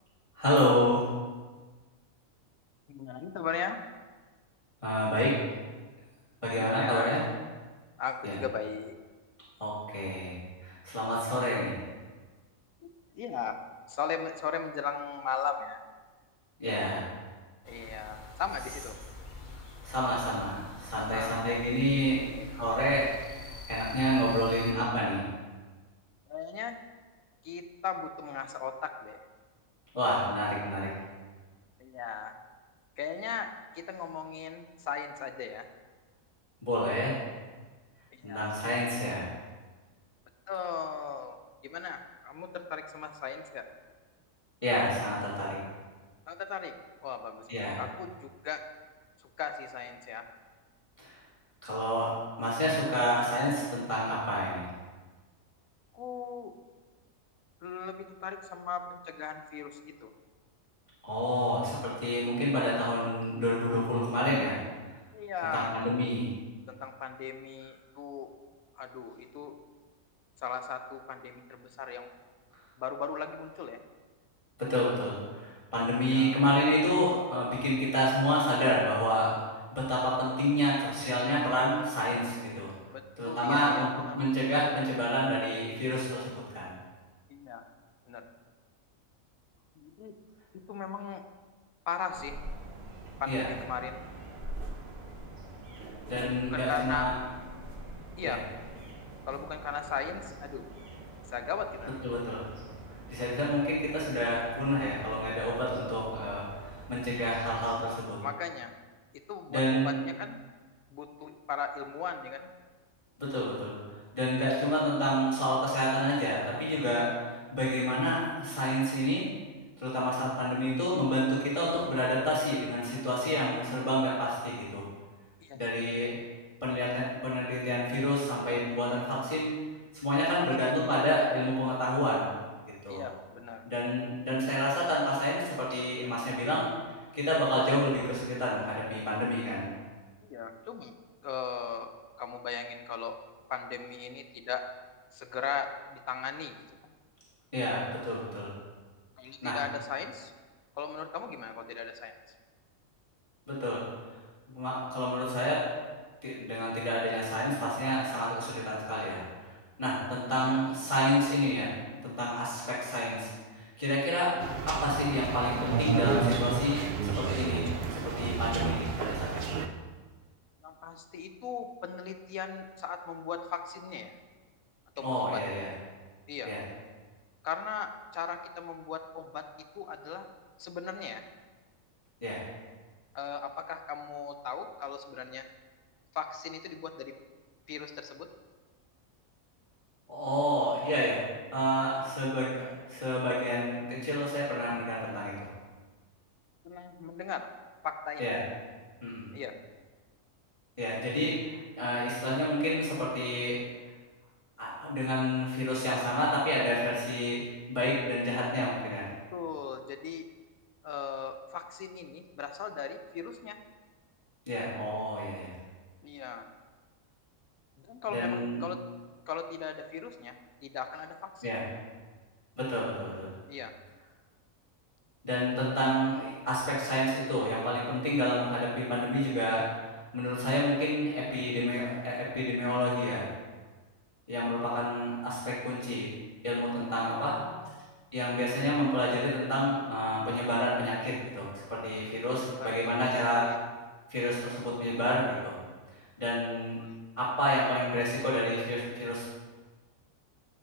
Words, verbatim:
Halo, Gimana kabarnya? eh, baik. Bagaimana Ya, kabarnya? aku juga Ya, baik. oke. Selamat sore nih. Iya, sore sore menjelang malam ya. Ya, Iya, sama di situ. sama-sama. Santai-santai Ah, gini sore, enaknya ngobrolin apa nih? kayaknya kita butuh mengasah otak deh. Wah, menarik, menarik. Iya, kayaknya kita ngomongin sains aja ya. Boleh, tentang Iya, sains ya. betul. Gimana? Kamu tertarik sama sains gak? Ya, sangat tertarik. Kamu tertarik? Wah, bagus nih. Ya, Aku juga suka sih sains ya. kalau masnya suka sains tentang apa ini? Aku lebih tertarik sama pencegahan virus gitu. Oh, seperti mungkin pada tahun dua ribu dua puluh kemarin ya, Iya, tentang pandemi. tentang pandemi itu, aduh, itu salah satu pandemi terbesar yang baru-baru lagi muncul ya. Betul, betul. Pandemi Iya, kemarin itu eh, bikin kita semua sadar bahwa betapa pentingnya krusialnya peran sains gitu, betul, terutama iya, iya, untuk benar. mencegah penyebaran dari virus tersebut kan. Iya, benar. Itu, itu memang parah sih pandemi Iya, kemarin. dan Bukan nggak cuma, karena, iya, ya, kalau bukan karena sains, aduh, bisa gawat kita. betul, betul. Bisa juga mungkin kita sudah punah ya kalau nggak ada obat untuk eh, mencegah hal-hal tersebut. Makanya, itu buat obatnya Dan kan butuh para ilmuwan, ya kan? betul, betul. Dan nggak cuma tentang soal kesehatan aja, tapi juga bagaimana sains ini, terutama saat pandemi itu membantu kita untuk beradaptasi dengan situasi yang serba nggak pasti gitu. Iya sih. Dari penelitian, penelitian virus sampai pembuatan vaksin, semuanya kan bergantung pada ilmu pengetahuan gitu. Iya, benar. Dan dan saya rasa tanpa sains seperti Masnya bilang, kita bakal jauh lebih kesulitan menghadapi pandemi kan. Iya, coba eh, kamu bayangin kalau pandemi ini tidak segera ditangani gitu. Iya, betul, betul. Kalau Nah, tidak ada sains, kalau menurut kamu gimana kalau tidak ada sains? betul. Ma- Kalau menurut saya ti- dengan tidak adanya sains pastinya sangat kesulitan sekali ya. Nah, tentang Iya. sains ini ya, tentang aspek sains. Kira-kira apa sih yang paling penting dalam situasi seperti ini, seperti pandemi ini pada saat ini? Yang pasti itu penelitian saat membuat vaksinnya ya, atau Oh obat. iya iya Iya, iya. karena cara kita membuat obat itu adalah sebenarnya Iya. eh, apakah kamu tahu kalau sebenarnya vaksin itu dibuat dari virus tersebut? Oh iya ya. Eh, seba- sebagian kecil saya pernah mendengar tentang itu. Pernah mendengar fakta ini? Iya. Hmm. Iya. Ya, jadi eh, istilahnya mungkin seperti ah, dengan virus yang sama tapi ada versi baik dan jahatnya mungkin kan. Betul. Jadi eh, vaksin ini berasal dari virusnya. Ya, oh iya, iya. Iya. Dan kalau Dan memang kalau kalau tidak ada virusnya, tidak akan ada vaksin. ya, betul, betul, betul. Iya. Dan tentang aspek sains itu yang paling penting dalam menghadapi pandemi juga menurut saya mungkin epidemi epidemiologi ya, yang merupakan aspek kunci ilmu tentang apa yang biasanya mempelajari tentang uh, penyebaran penyakit gitu seperti virus, Penyebaran bagaimana cara penyakit. virus tersebut menyebar gitu, dan apa yang paling beresiko dari virus, virus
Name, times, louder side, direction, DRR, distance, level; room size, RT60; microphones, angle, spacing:
voice 1, 0.3-1.0 4.8-5.3 6.4-7.2 8.2-8.4 9.6-11.8 16.6-17.1 19.8-22.3 22.5-23.1 23.3-25.2 29.9-30.9 36.6-37.1 38.2-39.3 44.6-45.6 47.5-47.8 51.0-51.2 51.6-54.6 61.0-64.6 65.4-66.3 74.6-79.4 79.7-82.7 83.2-86.7 93.3-93.5 96.1-97.1 98.2-98.4 102.0-102.4 103.1-108.2 109.5-109.9 113.2-119.3 119.8-124.8 125.5-126.2 126.6-129.5 130.0-132.3 132.8-133.0 133.7-136.7 137.1-139.7 147.5-148.5 149.4-149.6 153.5-153.8 154.5-155.6 156.2-159.5 159.8-161.7 162.0-164.4 164.7-169.6 175.0-175.7 176.4-176.6 182.2-182.4 190.1-191.2 191.5-195.3 198.2-198.4 199.0-199.3 200.8-203.6 204.6-207.4 207.7-209.1 214.5-215.5 218.1-218.6 221.4-221.6 222.6-223.3 225.2-233.3 234.3-236.1 236.4-237.4 238.1-243.5 244.1-245.5 245.9-246.8 247.2-249.3, left 1 dB, 25° left, -9 dB, 1.8 m, -29 dB
voice 2, 2.9-3.8 6.5-7.1 8.0-8.9 13.1-13.6 13.9-15.8 17.6-18.9 20.9-21.6 22.1-22.6 26.3-26.8 27.4-29.2 31.8-32.4 33.0-35.7 38.1-38.5 40.5-41.4 41.6-43.7 46.3-46.8 47.0-48.6 49.2-50.3 55.9-56.5 57.6-60.1 65.1-65.7 66.7-68.3 68.8-69.5 70.4-72.1 72.8-73.8 76.0-76.4 82.9-84.2 87.3-87.7 88.1-88.3 89.8-90.2 90.5-91.2 91.9-92.4 93.2-94.0 96.2-97.1 98.2-98.5 99.2-100.6 101.3-101.9 107.9-108.8 109.1-110.4 110.9-112.5 125.4-126.1 130.6-130.9 132.9-133.6 140.2-140.9 141.2-143.2 143.5-144.7 145.1-146.6 149.2-150.3 150.8-152.1 159.9-160.7 164.2-164.5 170.6-174.2 175.0-175.4 176.3-176.6 177.4-179.5 179.7-180.3 180.6-181.3 183.1-185.5 186.1-187.1 187.7-188.3 196.6-197.5 197.8-198.3 199.3-199.6 209.3-210.3 210.8-213.6 216.0-216.5 217.8-218.8 219.3-220.3 220.6-221.6 223.4-223.7 234.4-234.8 236.9-237.7 242.4-243.6 246.8-247.0, left 8 dB, 85° left, 8 dB, 1.1 m, -38 dB
sound 1, 17.6-24.7, left 2 dB, 40° left, 0.9 m, -45 dB
sound 2, 92.1-107.8, right 2 dB, 45° right, 0.9 m, -44 dB
sound 3, 164.4-169.7, right 6 dB, 65° right, 0.6 m, -31 dB
8.8 x 5.5 x 4.0 m, 1.3 s
omnidirectional pair, 1.4 m